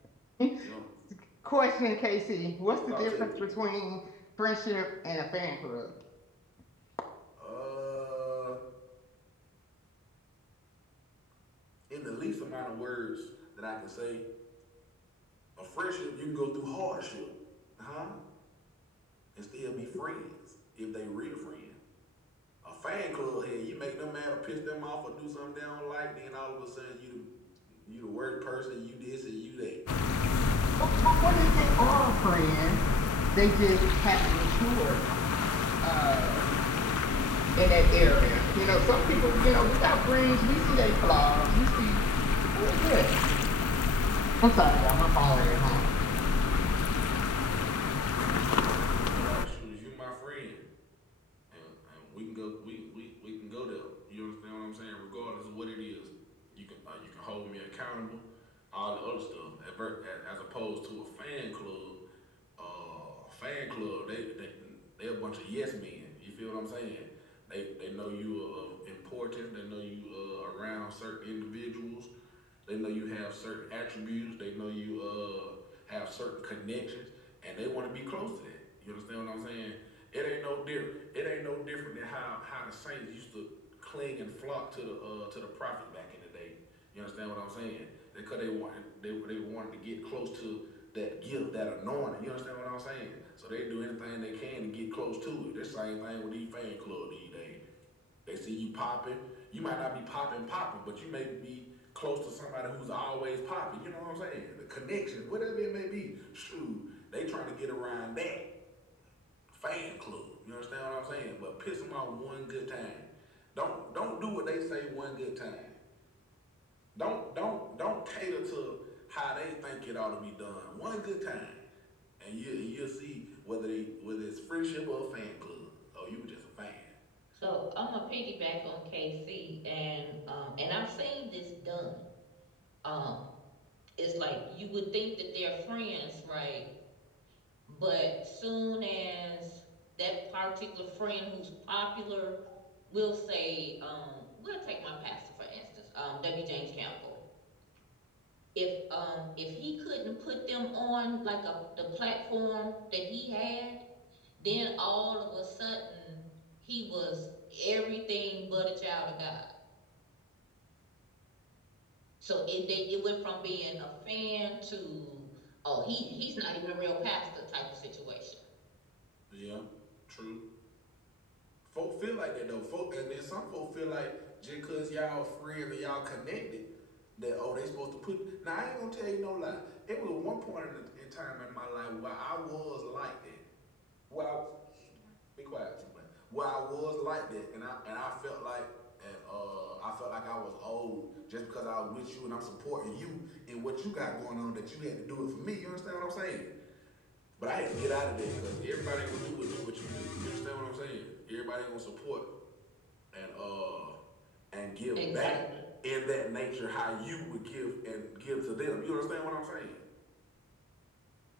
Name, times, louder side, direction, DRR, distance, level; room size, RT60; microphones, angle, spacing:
voice 1, 0.4-0.7 1.4-4.0 4.4-5.9 30.8-32.8 33.3-35.0 35.8-36.5 37.6-42.0 42.5-43.3 44.4-45.9, left 1 dB, 15° left, 4 dB, 0.5 m, -28 dB
voice 2, 2.9-3.4 7.4-8.6 11.9-14.2 15.6-17.3 17.8-18.2 19.4-20.3 20.8-21.8 22.6-29.8 48.5-50.6 51.5-56.1 56.5-58.2 58.7-62.2 62.6-83.5 83.8-86.5 86.9-97.6 98.3-101.7 101.9-108.4 109.6-115.8 116.9-118.8 119.1-121.7 122.2-126.9 169.3-169.7 170.1-170.4 171.7-176.7 177.2-183.4 184.1-188.7 189.0-196.7 197.4-202.3 203.1-204.0 204.5-209.8, equal, ahead, -2 dB, 2.3 m, -40 dB
sound 1, 29.9-49.5, left 4 dB, 85° left, 0.5 m, -27 dB
voice 3, 127.4-132.0 132.8-133.2 134.0-136.6 137.7-139.6 140.0-142.6 142.9-147.2 148.6-153.8 154.4-156.2 156.6-159.4 162.2-165.3 165.6-168.3 205.0-205.4, right 1 dB, 70° right, 2 dB, 2.4 m, -36 dB
sound 2, 197.7-200.5, left 1 dB, 65° left, 2.1 m, -42 dB
16.5 x 6.9 x 2.5 m, 1.2 s
head